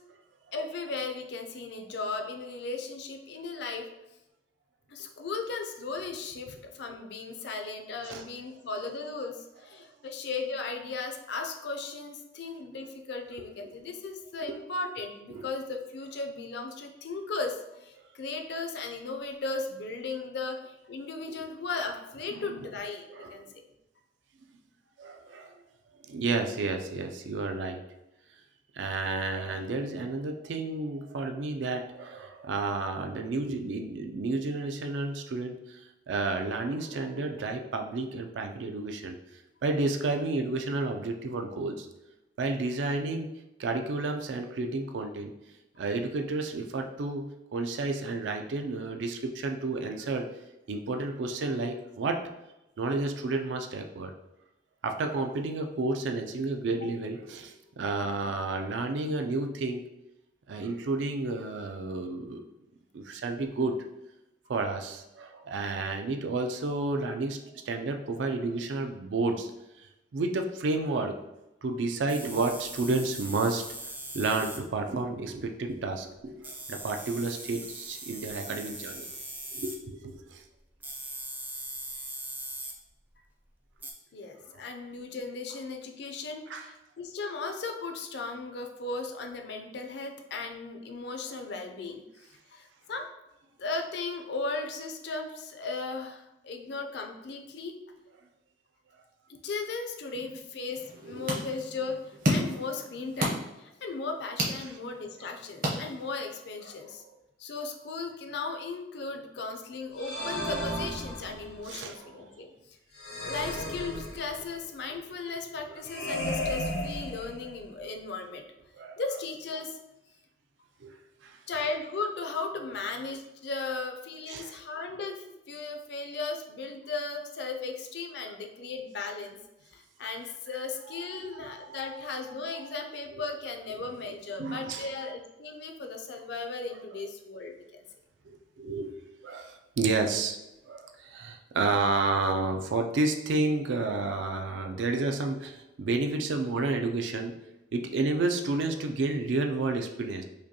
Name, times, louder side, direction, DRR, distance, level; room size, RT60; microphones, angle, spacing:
voice 1, 0.5-3.9 4.9-23.5 84.1-92.0 92.5-93.1 93.6-97.7 99.3-107.0 107.4-112.8 113.2-118.4 119.0-119.8 121.5-129.4 129.7-137.8, left 3 dB, 65° left, 5 dB, 0.5 m, -36 dB
voice 2, 22.4-22.7 23.1-23.3 25.0-25.5 26.1-27.8 28.8-35.8 36.1-39.2 39.6-41.9 42.4-43.3 43.6-45.3 45.8-47.2 47.5-50.3 50.7-52.2 52.8-54.1 54.8-59.8 60.5-62.4 62.9-63.8 64.5-67.4 67.7-69.5 70.1-71.2 71.6-73.7 74.1-79.1 79.5-80.4 84.6-84.7 86.5-86.7 101.0-101.4 105.2-105.3 106.8-107.0 111.7-112.3 115.7-115.8 116.0-116.1 118.7-119.0 120.8-120.9 121.2-121.4 124.3-124.5 131.2-132.0 134.0-134.9 136.9-137.0 138.6-138.9 139.2-140.4 140.7-147.3 147.7-150.2, right 3 dB, 80° right, 5 dB, 0.4 m, -31 dB
sound 1, 72.1-74.6 75.0-75.1 76.4-79.8 80.8-82.8 83.8-83.9, right 1 dB, 10° right, 0.4 m, -40 dB
sound 2, 100.8-106.4, equal, 50° right, 0.8 m, -33 dB
sound 3, 109.9-111.6 112.9-114.6 115.8-117.7, equal, 85° left, 1.1 m, -34 dB
5.0 x 2.2 x 2.8 m, 0.93 s
head